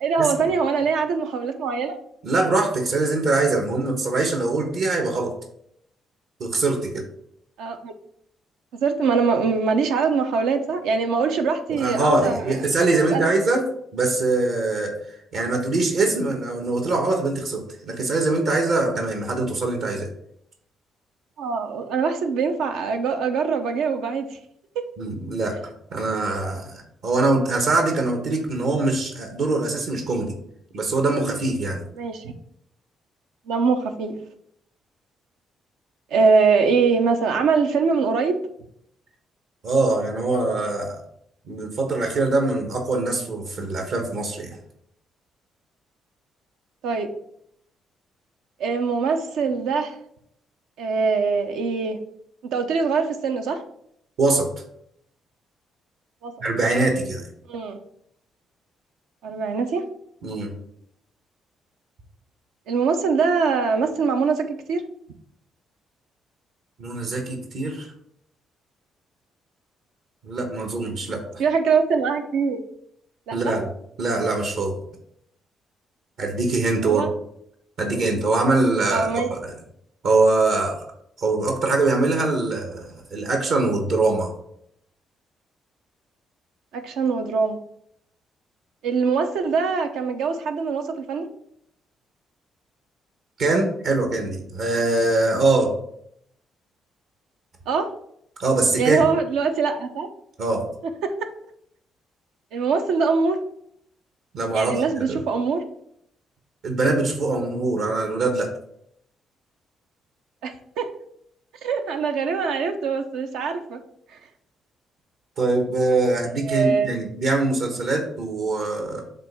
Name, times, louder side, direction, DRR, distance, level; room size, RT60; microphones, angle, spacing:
voice 1, 0.0-2.0 7.6-7.9 8.8-12.4 13.1-13.3 21.4-24.4 24.7-24.9 32.0-32.3 33.5-34.2 36.1-38.4 46.8-47.1 48.6-50.0 50.8-52.0 52.5-53.6 56.2-56.3 57.5-57.8 59.2-59.8 62.7-64.8 71.4-72.6 73.3-73.6 76.8-77.1 78.9-79.3 86.7-87.6 88.8-91.3 97.7-97.9 98.8-100.1 100.8-101.3 102.5-103.4 104.5-105.6 110.4-110.9 111.6-113.8 116.4-117.0, right 5 dB, 90° right, 6 dB, 0.8 m, -23 dB
voice 2, 2.2-5.3 6.4-7.0 11.7-13.6 13.9-14.9 15.3-20.1 25.0-30.3 30.7-31.8 39.6-41.0 41.5-44.6 54.2-54.5 56.4-57.3 60.2-60.5 66.8-67.9 70.2-71.2 73.3-73.7 74.0-74.8 76.2-77.0 77.8-79.5 80.0-80.8 81.2-84.3 93.4-95.7 98.4-99.1 100.4-100.7 104.3-104.8 105.1-105.2 106.6-108.5 115.4-119.0, right 2 dB, 70° right, 2 dB, 1.4 m, -23 dB
7.4 x 2.6 x 5.6 m, 0.71 s
cardioid pair, 90°, 0 cm